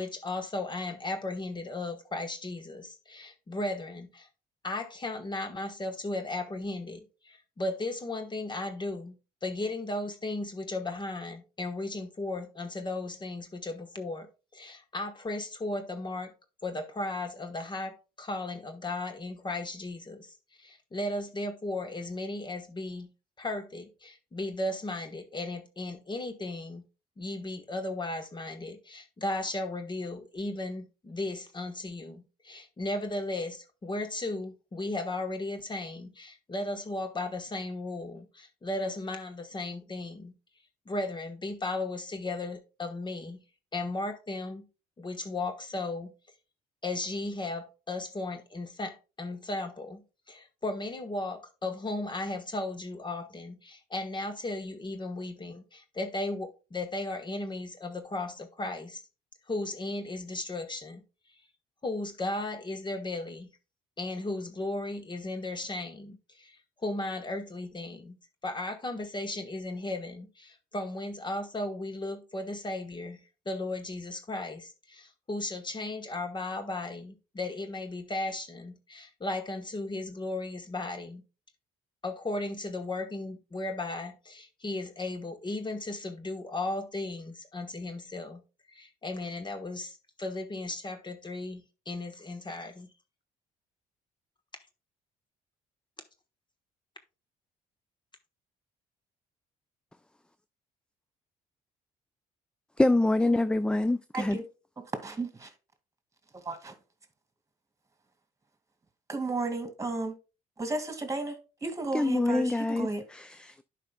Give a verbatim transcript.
which also I am apprehended of Christ Jesus. Brethren, I count not myself to have apprehended, but this one thing I do, forgetting those things which are behind, and reaching forth unto those things which are before. I press toward the mark for the prize of the high calling of God in Christ Jesus. Let us therefore, as many as be perfect, be thus minded, and if in anything ye be otherwise minded, God shall reveal even this unto you. Nevertheless, whereto we have already attained, let us walk by the same rule, let us mind the same thing. Brethren, be followers together of me, and mark them which walk so, as ye have us for an ensample. For many walk, of whom I have told you often, and now tell you even weeping, that they that they are enemies of the cross of Christ, whose end is destruction, whose God is their belly, and whose glory is in their shame, who mind earthly things. For our conversation is in heaven, from whence also we look for the Savior, the Lord Jesus Christ, who shall change our vile body, that it may be fashioned like unto his glorious body, according to the working whereby he is able even to subdue all things unto himself. Amen. And that was Philippians chapter three in its entirety. Good morning, everyone. Go ahead. Good morning. Um, was that Sister Dana? You can go Good ahead morning, first. You can go guys. ahead.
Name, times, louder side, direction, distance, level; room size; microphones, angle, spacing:
voice 1, 0.0-4.3 4.6-14.3 14.5-16.3 16.6-23.1 23.4-26.9 27.2-40.3 40.9-43.4 43.7-44.7 45.0-46.1 46.8-59.0 59.5-61.0 61.8-63.5 64.0-68.2 68.4-81.2 82.0-88.4 88.7-92.9, left 2 dB, 25° left, 1.1 m, -36 dB
voice 2, 102.8-104.4 111.9-113.6, left 2 dB, 5° left, 0.3 m, -26 dB
voice 3, 104.1-104.4 105.0-105.5 106.5-106.7 109.1-110.1 110.6-111.3 111.6-113.0, right 2 dB, 20° right, 2.1 m, -33 dB
11.5 x 5.0 x 2.2 m
hypercardioid pair, 55°, 17 cm